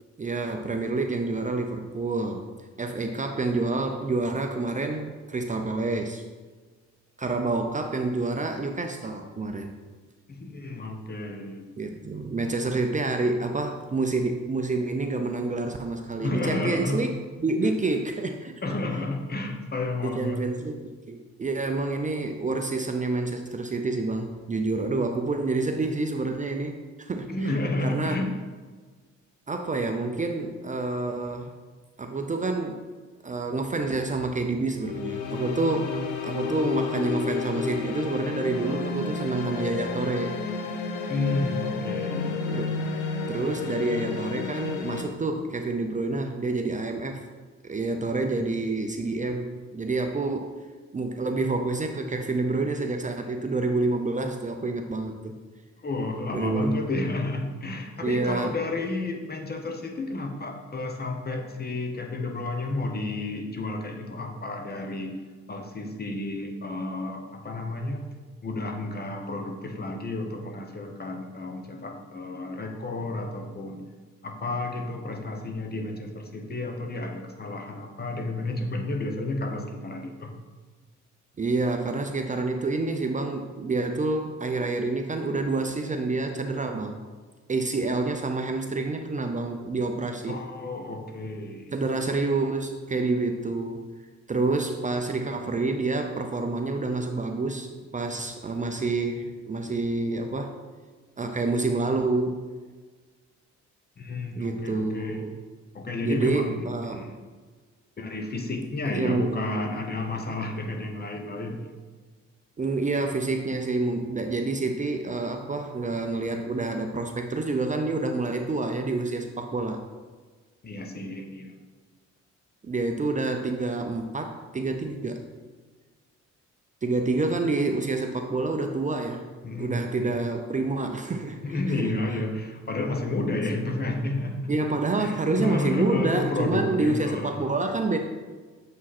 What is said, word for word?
Ya, Premier League yang juara Liverpool, F A Cup yang jual juara kemarin Crystal Palace, Carabao Cup yang juara Newcastle kemarin. Oke. Gitu. Manchester City hari apa musim musim ini gak menang gelar sama sekali di Champions League, di kick. Di Champions League. Ya emang ini worst seasonnya Manchester City sih bang, jujur. Aduh aku pun jadi sedih sih sebenarnya ini. Karena apa ya mungkin uh, aku tuh kan uh, ngefans ya sama K D B sebenarnya. Aku tuh aku tuh makanya ngefans sama City itu sebenarnya dari dulu aku tuh senang sama Yaya Toure. Hmm. Terus dari Yaya Toure kan masuk tuh Kevin De Bruyne, dia jadi A M F, Yaya Toure jadi C D M. Jadi aku lebih fokusnya ke Kevin De Bruyne sejak saat itu dua ribu lima belas tuh aku ingat banget tuh. Oh lama banget ya. Tapi yeah. Kalau dari Manchester City kenapa uh, sampai si Kevin De Bruyne mau dijual kayak gitu? Apa dari uh, sisi uh, apa namanya udah enggak produktif lagi untuk menghasilkan uh, mencetak uh, rekor ataupun apa gitu prestasinya di Manchester City, atau dia ada kesalahan apa dengan manajemennya? Biasanya karena sekitaran itu. Iya, karena sekitaran itu ini sih bang, dia tuh akhir-akhir ini kan udah dua season dia cedera bang, A C L-nya sama hamstringnya kena bang, dioperasi. Oh, oke. Okay. Cedera serius kayak gitu. Terus pas recovery dia performanya udah nggak sebagus pas uh, masih masih apa uh, kayak musim lalu. Hmm, gitu. Oke, okay, okay. okay, jadi, jadi uh, dari fisiknya ya, ya bukan ada masalah dengan yang lain-lain. Iya fisiknya sih. Jadi City uh, apa nggak ngelihat udah ada prospek, terus juga kan dia udah mulai tua ya di usia sepak bola. Iya sih. Iya. Dia itu udah tiga empat, tiga tiga. tiga tiga kan di usia sepak bola udah tua ya. Hmm. Udah tidak prima. Iya, iya. Padahal masih muda ya itu kan. Iya padahal harusnya masih muda, cuman di usia sepak bola kan beda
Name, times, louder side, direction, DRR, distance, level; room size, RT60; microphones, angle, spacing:
voice 1, 0.2-2.5 2.8-6.2 7.2-9.7 11.8-17.1 17.4-18.5 20.0-27.4 27.8-28.2 29.5-31.5 32.0-32.9 33.2-36.0 36.2-40.3 42.5-42.8 43.3-47.2 47.6-50.6 50.9-55.3 56.3-56.8 58.0-58.6 81.4-87.0 87.5-90.4 91.7-93.9 94.3-97.7 97.9-100.6 101.2-102.5 104.4-105.3 106.0-107.1 108.9-109.3 112.6-119.8 122.6-125.2 126.8-129.3 129.6-131.4 131.8-131.9 134.5-138.0, right 3 dB, 25° right, 5 dB, 0.6 m, -28 dB
voice 2, 10.3-11.6 16.2-17.0 18.6-20.4 27.3-28.3 41.1-42.3 55.8-65.2 65.5-68.0 68.4-73.8 74.2-80.3 90.3-91.7 104.0-105.2 105.7-107.1 108.0-111.6 120.6-121.5 129.4-130.1 131.4-134.5 135.0-137.4, left 2 dB, 30° left, 3 dB, 1.1 m, -31 dB
sound 1, 34.8-45.0, left 4 dB, 85° left, 1.0 m, -31 dB
7.1 x 5.1 x 4.2 m, 1.4 s
cardioid pair, 90°, 30 cm